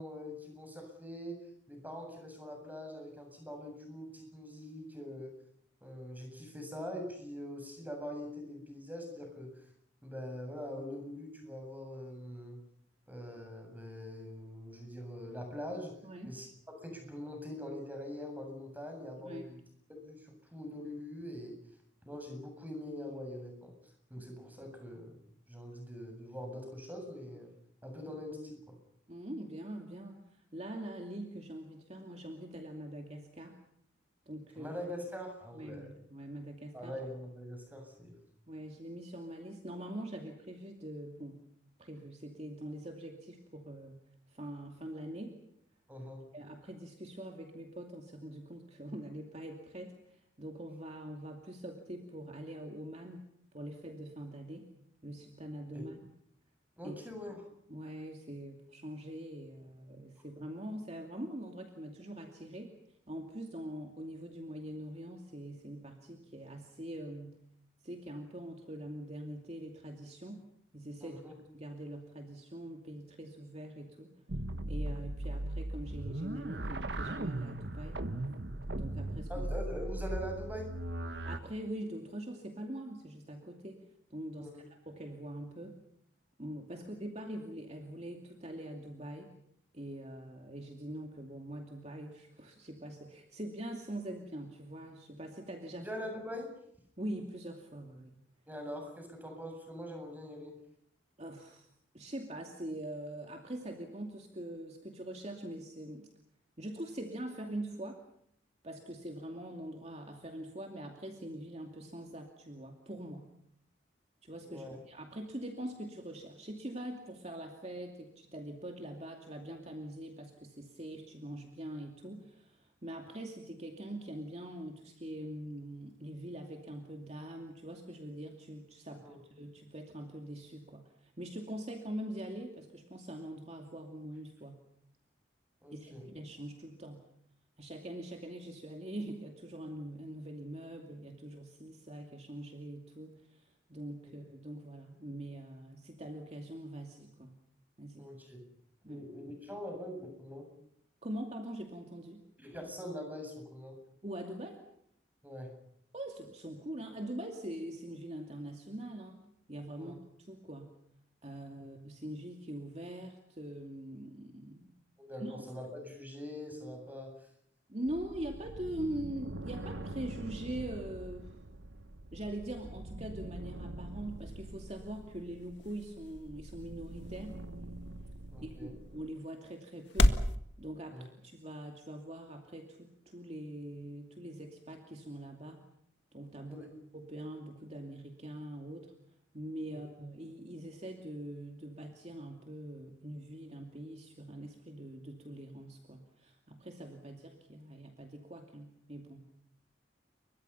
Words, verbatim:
euh, qui vont surfer, les parents qui restent sur la plage avec un petit barbecue, petite musique. euh, euh, j'ai kiffé ça. Et puis euh, aussi la variété des paysages, c'est-à-dire que ben, voilà, au début, tu vas avoir, euh, euh, ben, je veux dire, euh, la plage. Mais Oui, si après, tu peux monter dans les derrières, dans les montagnes, et avoir une oui. belle vue sur tout Honolulu. Et non, j'ai beaucoup aimé Hawaï, honnêtement. Donc c'est pour ça que j'ai envie de, de voir d'autres choses, mais euh, un peu dans le même style, quoi. Mhm, bien, bien. Là, là, l'île que j'ai envie de faire, moi j'ai envie d'aller à Madagascar. Donc, euh, Madagascar? Ah ouais, ouais, ouais, ouais, Madagascar, pareil, Madagascar, c'est... ouais, je l'ai mis sur ma liste. Normalement, j'avais prévu de... Bon, prévu, c'était dans les objectifs pour euh, fin, fin de l'année. Mhm. Et après discussion avec mes potes, on s'est rendu compte qu'on n'allait pas être prête. Donc, on va, on va plus opter pour aller à Oman pour les fêtes de fin d'année, le sultanat d'Oman. Et Ok, ouais. ouais, c'est pour changer. Et, euh, c'est vraiment, c'est vraiment un endroit qui m'a toujours attiré. En plus, dans, au niveau du Moyen-Orient, c'est, c'est une partie qui est assez, euh, tu sais, qui est un peu entre la modernité et les traditions. Ils essaient de, de Mhm. garder leurs traditions, un pays très ouvert et tout. Et, euh, et puis après, comme j'ai, j'ai une amie qui, qui est jamais allée à Dubaï, donc après ce Ah, qu'on euh, vous allez aller à Dubaï? après, oui, deux ou trois jours, c'est pas loin, c'est juste à côté. Donc, dans ce cas-là, Mhm. pour qu'elle voit un peu. Mm, parce qu'au départ, elle voulait, elle voulait tout aller à Dubaï. Et, euh, et j'ai dit non, que bon, moi, Dubaï, je sais pas, c'est c'est bien sans être bien, tu vois. Je sais pas si t'as déjà Déjà fait. allé à Dubaï? Oui, plusieurs fois, oui. Oui. Et alors, qu'est-ce que t'en penses? Parce que moi, j'aimerais bien y aller. Euh, pff, je sais pas, c'est, euh, après, ça dépend de ce que, ce que tu recherches, mais c'est, je trouve que c'est bien à faire une fois, parce que c'est vraiment un endroit à faire une fois, mais après, c'est une ville un peu sans âme, tu vois, pour moi. Tu vois ce que je veux Ouais. dire? Après, tout dépend ce que tu recherches. Si tu vas pour faire la fête et que tu as des potes là-bas, tu vas bien t'amuser parce que c'est safe, tu manges bien et tout. Mais après, si tu es quelqu'un qui aime bien euh, tout ce qui est hum, les villes avec un peu d'âme, tu vois ce que je veux dire? Tu, tu- ça peut Mhm. te- tu peux être un peu déçu, quoi. Mais je te conseille quand même d'y aller parce que je pense que c'est un endroit à voir au moins une fois. Et Ok. cette ville, elle change tout le temps. À chaque année, chaque année que j'y suis allée, il y a toujours un, nou- un nouvel immeuble, il y a toujours ci, ça qui a changé et tout. Donc, euh, donc voilà. Mais euh, si tu as l'occasion, vas-y, quoi. Vas-y. Ok. Et, Mm. et les gens là-bas, ils font comment? Comment, pardon, j'ai pas entendu. Les personnes là-bas, ils sont comment? Ou à Dubaï? Ouais. Ouais, ils sont cool, hein. À Dubaï, c'est c'est une ville internationale, hein. Il y a vraiment de Mhm. tout, quoi. Euh, c'est une ville qui est ouverte. euh, Non, D'accord, ça va pas te juger, ça va pas. non, il n'y a pas de, il y a pas de préjugés. euh, J'allais dire en tout cas de manière apparente, parce qu'il faut savoir que les locaux, ils sont, ils sont minoritaires et Ok. qu'on les voit très très peu. Donc après, Mhm. tu vas, tu vas voir après tout- tous les, tous les expats qui sont là-bas. Donc tu as beaucoup Ouais. d'Européens, beaucoup d'Américains, autres. Mais euh, Mhm. ils, ils essaient de, de bâtir un peu une ville, un pays sur un esprit de, de tolérance, quoi. Après, ça ne veut pas dire qu'il n'y a, il y a pas des couacs, hein, mais bon.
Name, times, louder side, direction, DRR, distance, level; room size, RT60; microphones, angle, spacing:
voice 1, 0.0-1.4 1.7-5.3 5.8-9.5 10.0-12.6 13.1-15.9 16.2-16.5 16.8-19.6 20.0-21.6 22.0-23.7 24.1-25.2 25.5-27.5 27.8-28.8 34.5-35.9 36.7-38.2 45.9-46.2 55.7-55.8 56.8-57.4 71.0-71.3 79.3-80.7 84.4-84.6 95.8-96.5 98.5-100.5 114.4-114.7 129.0-129.2 135.6-136.1 148.0-148.4 148.9-150.5 152.4-153.8 155.2-155.5 159.8-160.0 165.0-167.1 178.3-178.7 180.9-181.1 186.5-186.7 189.7-189.8, equal, 10° right, 3 dB, 7.8 m, -43 dB
voice 2, 16.0-16.3 19.2-19.5 24.2-24.3 29.1-33.6 34.3-34.7 35.5-37.0 38.5-41.4 41.8-44.0 44.3-45.4 46.3-53.2 53.5-54.7 55.0-56.0 56.8-57.0 57.7-62.7 63.1-67.4 67.8-70.4 70.7-74.1 74.7-78.0 78.7-79.5 81.2-85.8 86.4-89.3 89.7-95.9 97.0-98.1 101.2-101.7 101.9-106.1 106.6-108.0 108.6-113.3 114.2-134.6 135.7-137.1 137.6-147.3 147.8-148.1 148.8-149.1 151.0-152.2 154.0-154.6 155.9-159.2 159.5-160.8 161.2-164.7 165.2-165.4 167.7-171.4 172.1-177.3 178.4-180.1 180.6-185.6 186.1-186.7 186.9-188.9 189.3-199.3, right 1 dB, 35° right, 3 dB, 2.5 m, -43 dB
sound 1, 74.3-81.4, right 1 dB, 60° right, 1.4 m, -37 dB
sound 2, 167.9-179.1, right 1 dB, 80° right, 1.2 m, -45 dB
sound 3, 174.1-180.4, left 1 dB, 70° left, 1.8 m, -35 dB
30.0 x 24.0 x 5.7 m, 0.69 s
head